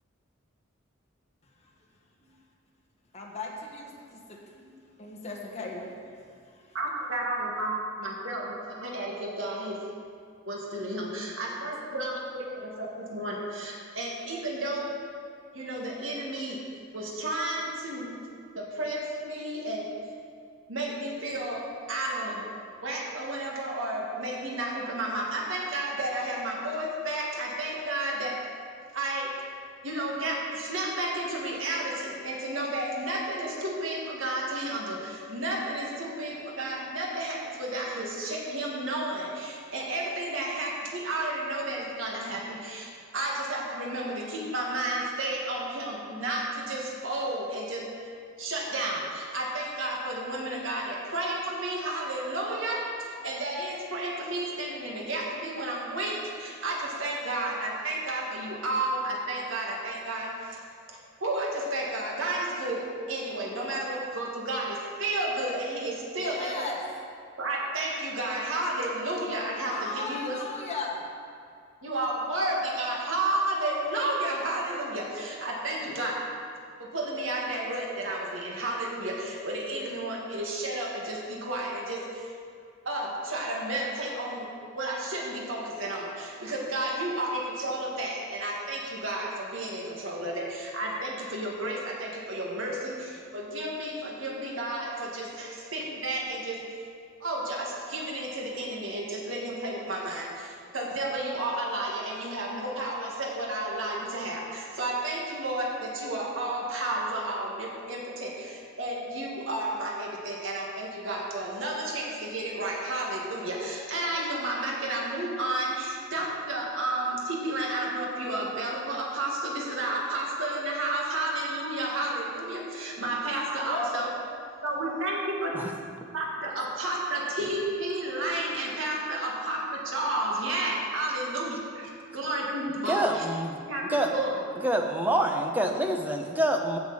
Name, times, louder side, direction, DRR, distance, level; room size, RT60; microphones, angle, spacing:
voice 1, 3.1-6.0 6.5-6.8 66.2-66.8 69.7-71.0 123.6-125.1, left 3 dB, 35° left, -1 dB, 1.5 m, -37 dB
voice 2, 6.7-7.7 8.0-9.8 10.4-12.5 12.8-14.9 15.5-16.6 16.9-18.1 18.6-19.8 20.7-21.6 21.9-22.4 22.8-28.3 28.9-29.5 29.8-47.8 48.4-60.6 61.2-66.7 67.4-70.4 71.8-76.2 76.8-82.3 82.9-84.5 84.8-96.6 97.2-124.1 124.6-125.5 126.1-133.2 133.7-134.4, right 1 dB, 80° right, -2 dB, 1.9 m, -32 dB
voice 3, 132.9-133.6 133.9-134.2 134.6-136.8, right 1 dB, 10° right, 3 dB, 0.8 m, -26 dB
15.5 x 6.7 x 4.1 m, 2.3 s
head